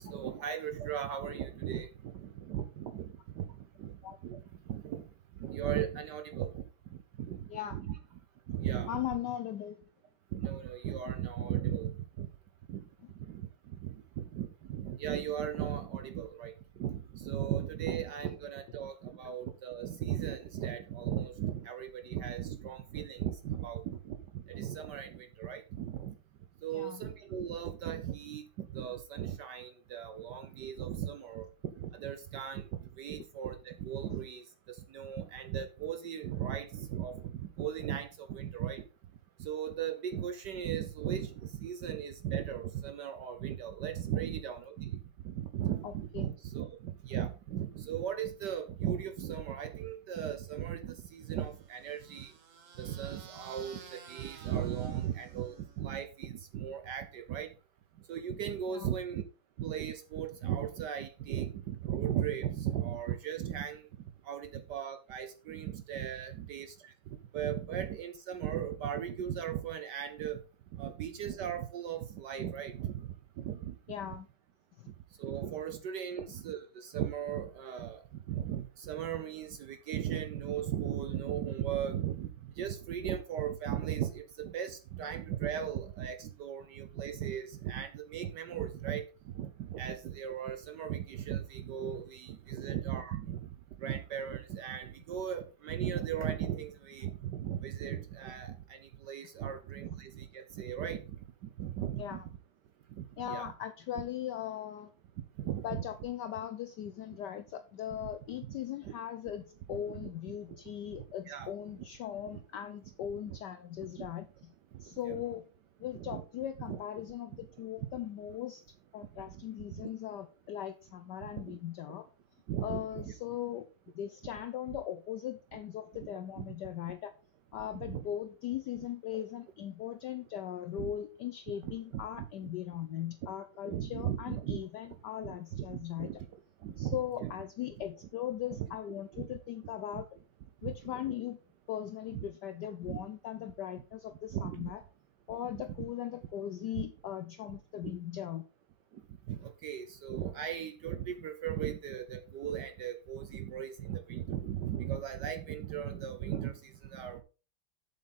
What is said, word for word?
So, hi Rushra, how are you today? You're inaudible. Yeah, Yeah, I'm unaudible. no, no, you are not audible. Yeah, you are not audible, right? So, today I'm gonna talk about the seasons that almost everybody has strong feelings about. That is summer and winter, right? So, Yeah, some people love the heat, the sunshine, the long days of summer. Others can't wait for the cold breeze, the snow, and the cozy nights of cozy nights of winter, right? So the big question is, which season is better, summer or winter? Let's break it down, okay? okay. So yeah. So what is the beauty of summer? I think the summer is the season of energy. The sun's out, the days are long, and the life is more active, right? So you can go Yeah, swim, play sports outside, take road trips, or just hang out in the park. Ice cream sta- taste. But but in summer, barbecues are fun and uh, uh, beaches are full of life, right? yeah, So for students, uh, the summer uh, summer means vacation, no school, no homework, just freedom for families. It's the best time to travel, uh, explore new places, and to make memories. Right? As there are summer vacations, we go, we visit our grandparents, and we go many of there are any things we visit uh, any place, our dream place, we can say, right? yeah, Yeah. yeah. Actually, uh, by talking about the season, right? So the each season has its own beauty, its Yeah. own charm, and its own challenges, right? Yeah. So we'll talk through a comparison of the two of the most contrasting seasons, uh, like summer and winter. Uh, so they stand on the opposite ends of the thermometer, right? Uh, but both these season plays an important uh, role in shaping our environment, our culture, and even our lifestyles, right? So Yeah. as we explore this, I want you to think about which one you personally prefer, the warmth and the brightness of the summer, or the cool and the cozy uh, charm of the winter. Okay, so I totally prefer with the, the cool and the cozy breeze in the winter because I like winter. The winter seasons are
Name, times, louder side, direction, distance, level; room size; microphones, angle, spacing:
voice 1, 0.0-3.5 3.8-5.0 5.4-6.6 6.9-7.5 7.7-8.0 8.5-9.0 10.3-12.3 12.7-12.8 13.2-13.5 13.8-26.1 26.6-38.8 39.4-45.0 45.2-52.3 52.8-57.5 58.1-59.2 59.6-63.9 64.2-66.9 67.3-70.4 70.7-73.7 74.0-74.1 75.2-78.0 78.3-93.5 93.8-102.3 103.0-103.5 103.9-104.0 105.4-105.8 108.0-108.1 108.5-108.6 108.8-108.9 109.7-110.1 111.3-111.5 112.3-112.4 113.3-113.4 114.0-114.1 114.7-115.2 115.9-116.2 116.7-116.8 117.8-118.0 119.3-119.4 119.7-119.9 121.2-121.6 122.5-123.1 125.5-125.6 126.4-126.5 127.8-128.0 129.1-129.2 130.7-130.9 131.6-132.5 133.6-134.6 135.2-136.2 136.6-137.3 138.5-138.7 139.1-139.3 139.9-140.0 140.6-141.1 142.1-142.2 142.8-143.0 144.3-144.7 145.5-145.9 146.7-146.8 147.8-147.9 148.9-149.0 149.3-157.2, right 10 dB, 70° right, 1.1 m, -37 dB
voice 2, 8.9-9.8 26.7-27.0 45.8-46.3 58.7-58.9 67.7-67.8 73.9-74.3 102.0-102.2 103.2-104.9 105.6-114.3 114.8-115.4 115.8-118.6 118.9-122.1 122.6-123.7 123.9-127.1 127.5-136.1 136.7-140.1 140.6-141.4 141.7-144.8 145.3-148.4, left 11 dB, 75° left, 0.9 m, -39 dB
sound 1, 51.4-55.9, right 6 dB, 45° right, 1.1 m, -54 dB
7.5 x 7.3 x 4.1 m
omnidirectional pair, 2.4 m